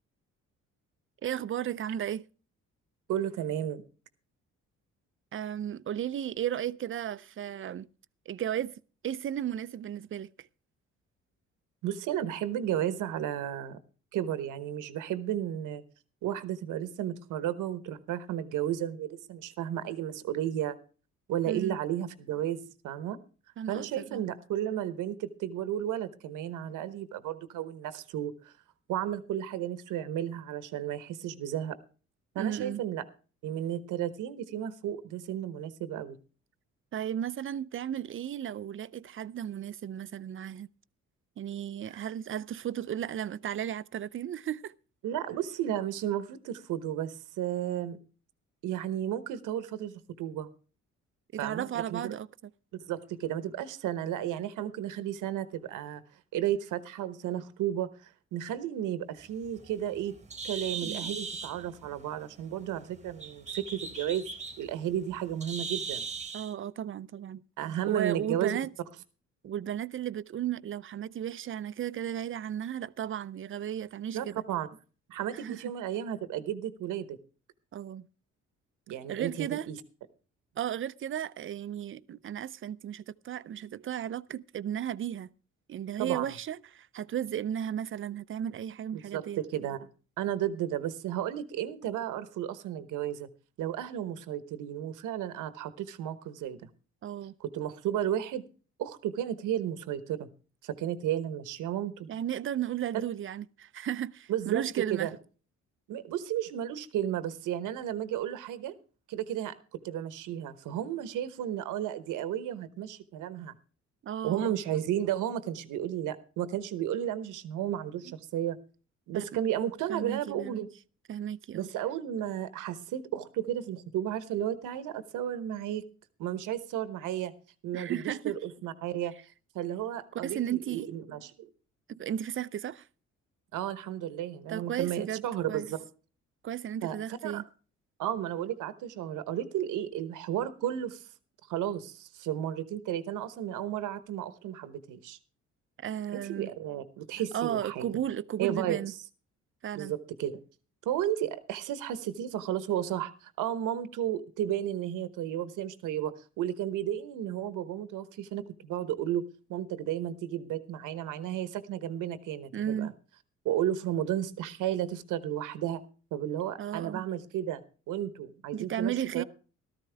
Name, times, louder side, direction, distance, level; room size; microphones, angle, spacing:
voice 1, 1.2-2.2 5.3-7.9 8.3-8.7 9.0-10.5 21.5-21.8 23.6-24.2 32.4-32.8 36.9-40.7 41.4-44.7 51.3-52.3 60.8-61.2 66.3-67.4 67.9-68.7 69.4-74.3 75.3-75.7 77.7-78.1 79.1-79.7 80.6-85.3 85.7-89.4 97.0-97.3 102.1-105.1 114.0-114.6 119.1-119.3 119.9-120.6 121.1-121.7 127.7-128.4 130.1-130.9 131.9-132.9 134.5-135.2 135.5-135.7 136.4-137.4 145.8-146.5 147.3-148.9 149.6-149.9 162.5-162.9 166.6-167.0 168.5-169.2, right 10 dB, 45° right, 0.5 m, -34 dB
voice 2, 3.1-3.8 11.8-13.8 14.1-15.8 16.2-20.8 21.3-23.2 23.7-28.5 28.9-31.8 32.3-33.0 33.4-36.2 41.9-42.0 45.0-48.0 48.6-50.5 51.4-52.1 52.9-56.0 56.3-60.1 60.4-64.2 64.6-66.1 67.6-68.6 74.1-74.7 75.1-77.2 78.9-79.8 86.0-86.3 88.9-89.8 90.2-93.3 93.6-96.6 97.4-98.4 98.8-100.3 100.6-102.1 104.3-104.6 104.9-105.2 105.9-108.7 109.1-109.5 109.8-113.5 114.2-118.6 119.1-120.7 121.5-125.8 126.2-127.3 127.6-129.1 129.5-131.5 133.5-135.8 136.8-137.4 138.0-141.1 141.5-145.2 146.1-147.9 148.4-148.8 149.8-150.4 150.8-159.2 159.5-162.9 163.4-165.8 166.1-169.2, right 11 dB, 85° right, 1.1 m, -33 dB
Bird, 59.2-66.5, right 5 dB, 25° right, 1.2 m, -40 dB
14.0 x 13.5 x 3.4 m
cardioid pair, 90°, 30 cm